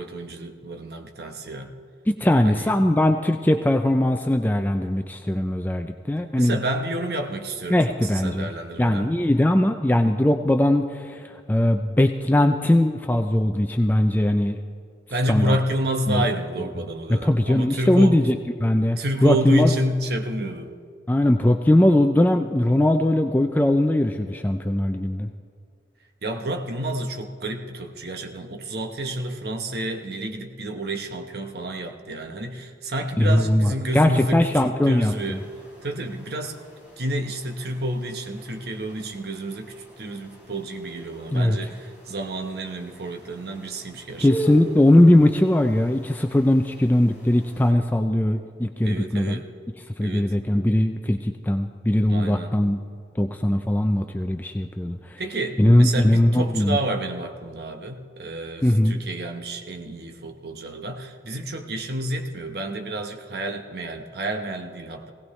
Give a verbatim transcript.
oyuncularından bir tanesi ya. Bir tanesi ama ben Türkiye performansını değerlendirmek istiyorum özellikle. Hani Mesela ben bir yorum yapmak istiyorum. Mehdi bence. Yani iyiydi ama yani Drogba'dan e, beklentin fazla olduğu için bence yani Bence Burak Yılmaz daha iyiydi Drogba'dan o Ya tabii canım işte Türk onu ol- diyecektim ben de. Türk Burak olduğu Yılmaz için şey yapılmıyordu. aynen Burak Yılmaz o dönem Ronaldo ile gol krallığında yarışıyordu Şampiyonlar Ligi'nde. Ya Burak Yılmaz da çok garip bir topçu gerçekten. otuz altı yaşında Fransa'ya Lille gidip bir de orayı şampiyon falan yaptı yani. Hani sanki birazcık İnanılmaz. bizim gözümüzde Gerçekten şampiyon küçülttüğümüz bir... yaptı. Tabii tabii biraz yine işte Türk olduğu için, Türkiye'li olduğu için gözümüzde küçülttüğümüz bir futbolcu gibi geliyor bana. Bence Evet. zamanın en önemli forvetlerinden birisiymiş gerçekten. Kesinlikle onun bir maçı var ya. iki sıfırdan üç iki döndükleri iki tane sallıyor ilk yarı Evet bitmeden. evet. iki sıfır Evet. gerideyken biri frikikten, biri de Aynen. uzaktan doksana falan mı atıyor öyle bir şey yapıyordu. Peki İnanın, mesela bir topçu daha var benim aklımda abi. Hı Ee, hı. Türkiye gelmiş en iyi futbolculardan. Bizim çok yaşımız yetmiyor. Ben de birazcık hayal meyal, hayal meyal değil hatta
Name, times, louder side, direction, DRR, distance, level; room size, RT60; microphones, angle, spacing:
voice 1, 0.0-1.7 2.4-2.7 6.3-7.8 8.1-9.1 15.1-18.2 19.0-20.7 26.2-35.4 35.8-36.6 37.0-44.6 48.8-49.5 50.0-50.3 52.1-52.5 55.2-65.1, right 1 dB, 60° right, 4 dB, 1.0 m, -29 dB
voice 2, 2.1-6.6 7.7-8.5 8.8-14.6 15.3-15.6 16.1-16.2 17.1-19.7 21.1-25.3 33.2-35.4 41.3-41.6 44.2-49.4 50.0-52.8 53.2-55.2 55.6-56.8 58.6-59.0, left 1 dB, 10° left, 5 dB, 0.4 m, -20 dB
sound 1, 34.9-47.7, right 1 dB, 10° right, 3.4 m, -40 dB
19.5 x 17.0 x 3.2 m, 2.2 s
head